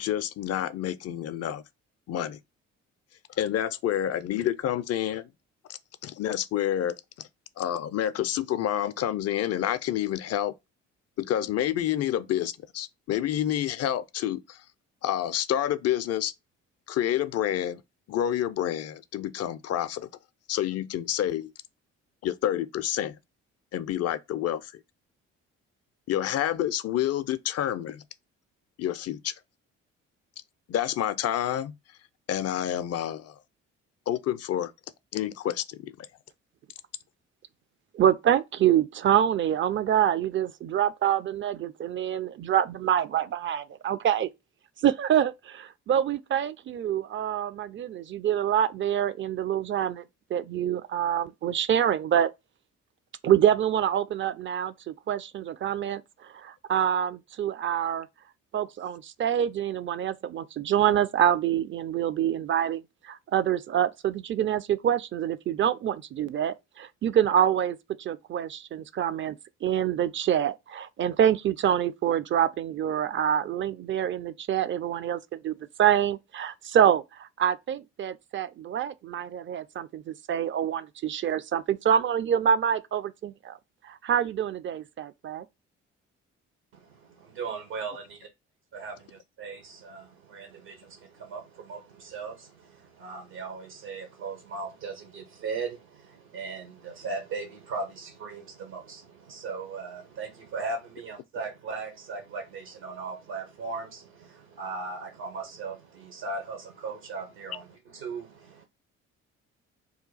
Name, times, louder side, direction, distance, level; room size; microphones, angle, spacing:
voice 1, 0.0-1.6 2.1-2.4 3.4-5.3 6.0-6.9 7.6-10.5 11.2-14.6 15.0-16.3 16.9-17.8 18.1-20.1 20.5-21.5 22.2-23.2 23.7-24.7 26.1-28.0 28.8-29.3 30.7-31.7 32.3-33.3 34.1-34.7 35.1-36.1, left 11 dB, 45° left, 0.4 m, -28 dB
voice 2, 37.9-44.3 44.8-50.0 50.3-52.3 53.2-58.1 58.5-83.6 83.8-85.5, right 10 dB, 35° right, 0.4 m, -26 dB
voice 3, 86.7-88.3 88.7-108.6, right 4 dB, 75° right, 1.0 m, -38 dB
2.8 x 2.2 x 3.9 m
hypercardioid pair, 50°, 37 cm